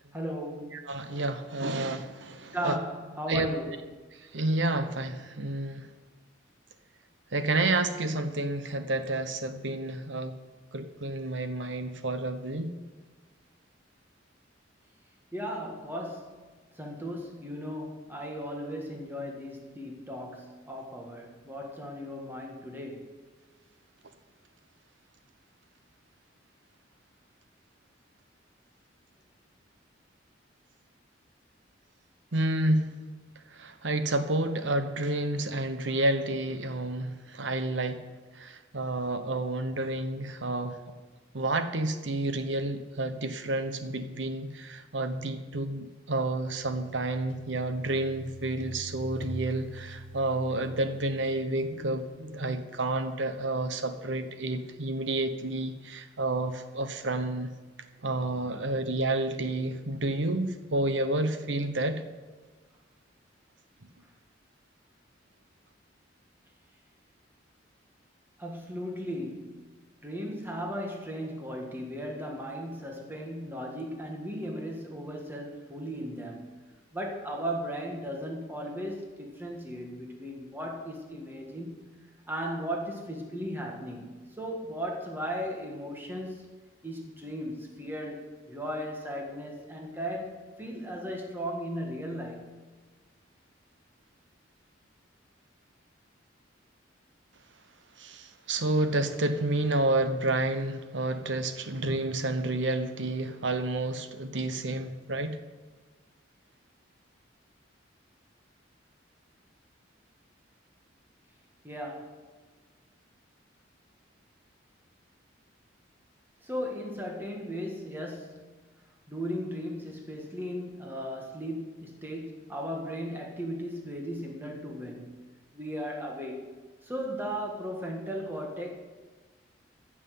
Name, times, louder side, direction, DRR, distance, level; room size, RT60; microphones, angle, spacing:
voice 1, 0.1-0.7 2.5-3.7 15.3-16.4 16.7-23.1 68.4-69.7 70.0-76.6 76.9-81.8 82.3-86.5 86.8-92.5 111.6-112.1 116.4-118.4 119.1-125.2 125.5-128.7, equal, 10° right, 0 dB, 1.7 m, -36 dB
voice 2, 0.7-2.7 3.3-3.5 4.3-5.8 7.3-10.3 10.7-12.7 32.3-32.9 33.5-38.0 38.4-40.8 41.3-57.5 58.0-62.0 98.0-105.4, right 2 dB, 70° right, 9 dB, 1.0 m, -30 dB
sound 1, 46.6-52.2, equal, 90° left, 1.4 m, -45 dB
15.0 x 6.2 x 7.8 m, 1.3 s
head